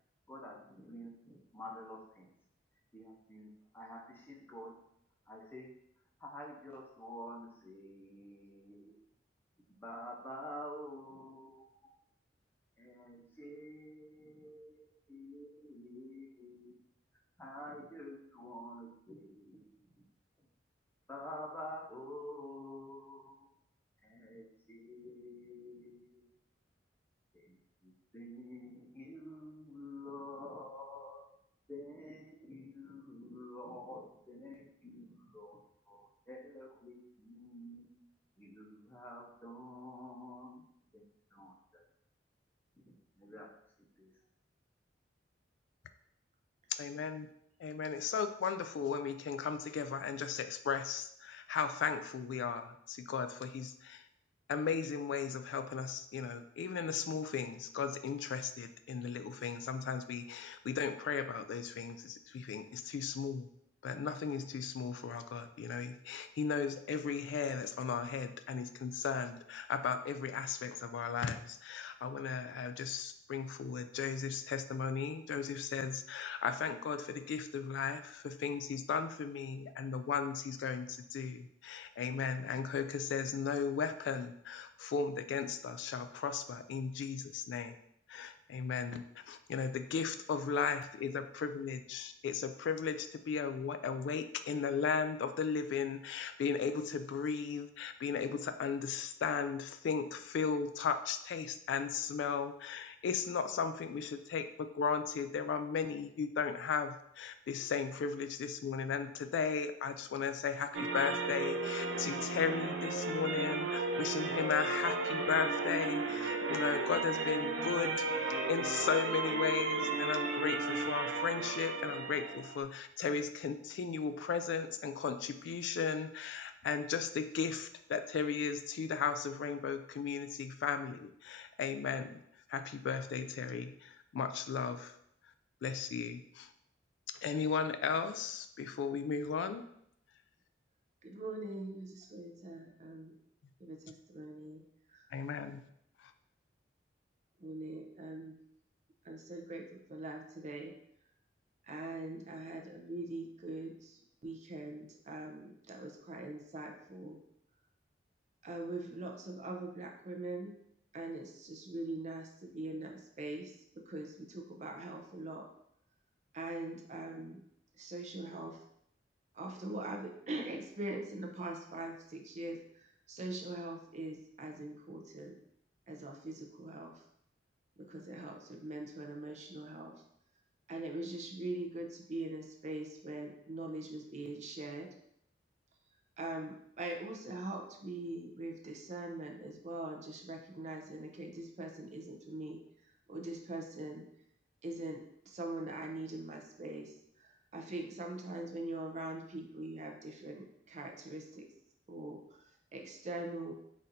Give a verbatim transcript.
God has been doing marvelous things. He has been, I appreciate God. I say, I just want to say, Baba O, I just want to say, Baba O, thank you, Lord, thank you, Lord, thank you, Lord, for everything you have done. Thank you so much, Daddy. Maybe I appreciate this. Amen. Amen. It's so wonderful when we can come together and just express how thankful we are to God for his amazing ways of helping us, you know, even in the small things. God's interested in the little things. Sometimes we, we don't pray about those things. We think it's too small, but nothing is too small for our God. You know, he, he knows every hair that's on our head and is concerned about every aspect of our lives. I want to uh, just bring forward Joseph's testimony. Joseph says, I thank God for the gift of life, for things he's done for me and the ones he's going to do. Amen. And Coca says, no weapon formed against us shall prosper in Jesus' name. Amen. You know, the gift of life is a privilege. It's a privilege to be awake in the land of the living, being able to breathe, being able to understand, think, feel, touch, taste, and smell. It's not something we should take for granted. There are many who don't have this same privilege this morning. And today, I just want to say happy birthday to Terry this morning, wishing him a happy birthday. You know, God has been good in so many ways, and I'm grateful for our friendship, and I'm grateful for Terry's continual presence and contribution, and just the gift that Terry is to the House of Rainbow community family. Amen. Happy birthday, Terry. Much love. Bless you. Anyone else before we move on? Good morning. I just wanted to um, give a testimony. Amen. Morning. Um, I'm so grateful for life today, and I had a really good weekend um, that was quite insightful uh, with lots of other black women, and it's just really nice to be in that space because we talk about health a lot and um, social health. After what I've experienced in the past five, six years, social health is as important as our physical health, because it helps with mental and emotional health. And it was just really good to be in a space where knowledge was being shared. Um, but it also helped me with discernment as well, and just recognizing, okay, this person isn't for me, or this person isn't someone that I need in my space. I think sometimes when you're around people, you have different characteristics or external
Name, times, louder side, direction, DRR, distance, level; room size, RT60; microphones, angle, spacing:
voice 1, 0.3-2.3 2.9-4.8 5.3-5.7 6.2-9.0 9.7-11.9 12.8-16.7 17.4-20.1 21.1-23.5 24.0-26.3 27.3-31.3 31.7-37.9 38.4-40.6 40.9-41.0 41.3-41.8 42.8-43.6 44.0-44.1, left 1 dB, 10° left, -1 dB, 0.7 m, -49 dB
voice 2, 46.8-47.3 47.6-54.0 54.5-63.5 63.8-87.7 88.1-132.2 132.5-135.0 135.6-136.5 137.2-139.6 145.1-145.6, left 6 dB, 80° left, 9 dB, 0.3 m, -36 dB
sound 1, 110.7-122.6, right 3 dB, 85° right, 0.6 m, -35 dB
voice 3, 141.0-143.2 143.6-144.6 144.9-145.0 147.4-148.4 149.0-150.7 151.6-157.2 158.4-160.5 160.9-163.6 163.9-165.4 166.3-167.4 167.7-168.6 169.3-175.4 175.9-177.0 177.8-180.0 180.7-184.9 186.2-192.6 193.1-194.0 194.6-201.5 201.9-203.5, right 2 dB, 40° right, 2 dB, 0.6 m, -43 dB
4.1 x 2.5 x 4.0 m, 0.71 s
head